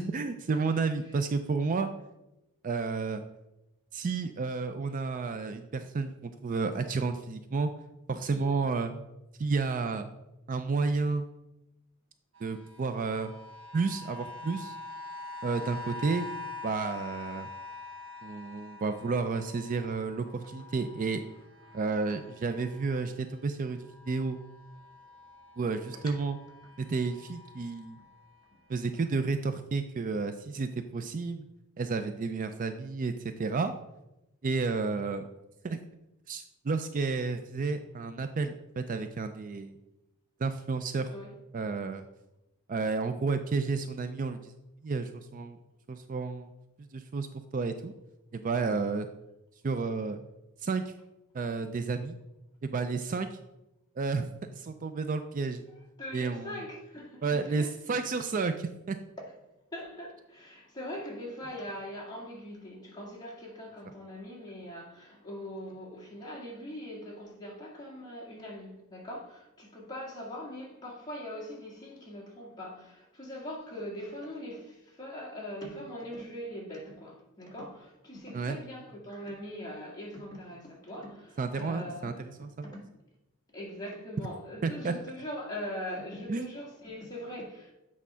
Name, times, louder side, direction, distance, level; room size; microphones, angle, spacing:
voice 1, 0.0-1.9 2.6-3.2 3.9-7.7 8.1-8.9 9.4-10.1 10.5-11.3 12.4-13.3 13.7-14.8 15.4-16.3 16.6-17.5 18.2-21.2 21.7-24.4 25.6-26.4 26.8-28.0 28.7-31.5 31.8-33.7 34.4-35.2 35.6-35.8 36.3-39.7 40.4-41.1 41.5-42.0 42.7-44.5 44.8-45.6 45.9-46.5 46.9-47.3 47.5-47.9 48.3-49.1 49.6-50.2 50.6-50.9 51.3-52.2 52.6-53.4 54.0-55.6 56.1-56.5 57.2-59.0 78.3-78.6 81.4-82.1 82.4-82.8 84.6-84.9 86.3-86.5, right 4 dB, 40° right, 0.4 m, -31 dB
voice 2, 0.5-1.2 8.3-8.8 21.6-21.8 25.6-26.0 41.1-41.4 48.7-48.9 55.7-57.7 59.7-82.2 82.6-82.8 83.5-87.7, equal, 20° left, 1.9 m, -42 dB
sound 1, 12.3-23.4 23.7-28.3 29.0-29.1, left 3 dB, 60° right, 1.2 m, -45 dB
8.3 x 3.6 x 5.5 m
head